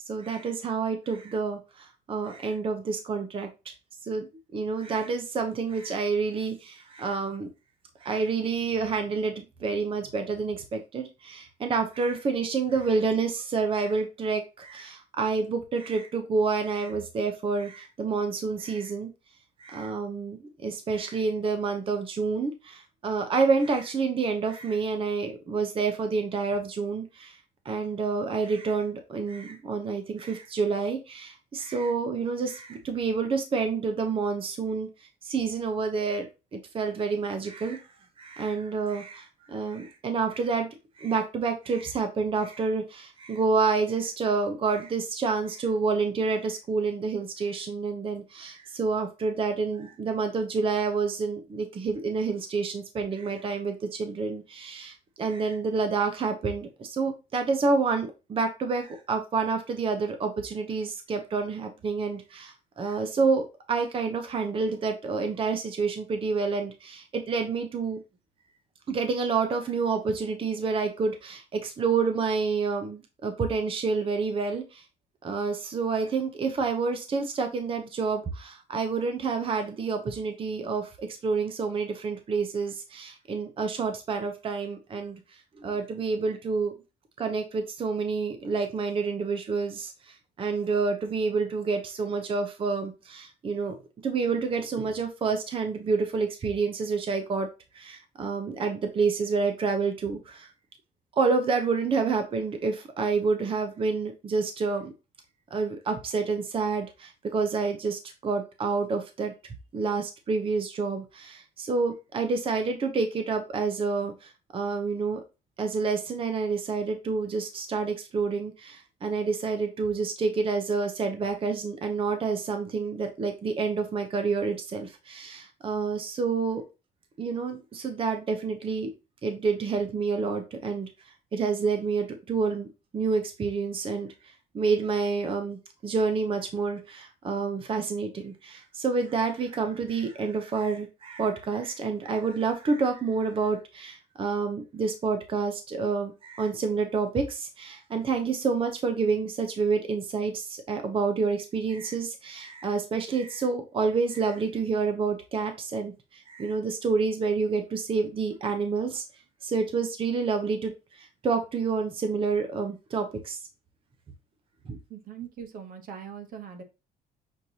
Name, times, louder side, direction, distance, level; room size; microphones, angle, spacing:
voice 1, 0.1-3.7 4.0-7.5 8.0-19.1 19.6-27.4 27.6-34.9 35.2-37.8 38.2-40.7 41.0-68.0 68.9-74.8 75.2-85.2 85.6-86.7 87.2-93.8 94.0-97.5 97.7-100.5 101.1-104.9 105.5-109.3 109.7-115.2 115.6-126.6 127.2-128.9 129.2-130.9 131.3-132.7 132.9-134.1 134.5-159.0 159.4-163.4 164.7-164.8, right 4 dB, 30° right, 0.7 m, -28 dB
voice 2, 164.9-166.6, right 8 dB, 55° right, 0.9 m, -41 dB
6.3 x 2.6 x 2.8 m
cardioid pair, 110°, 17 cm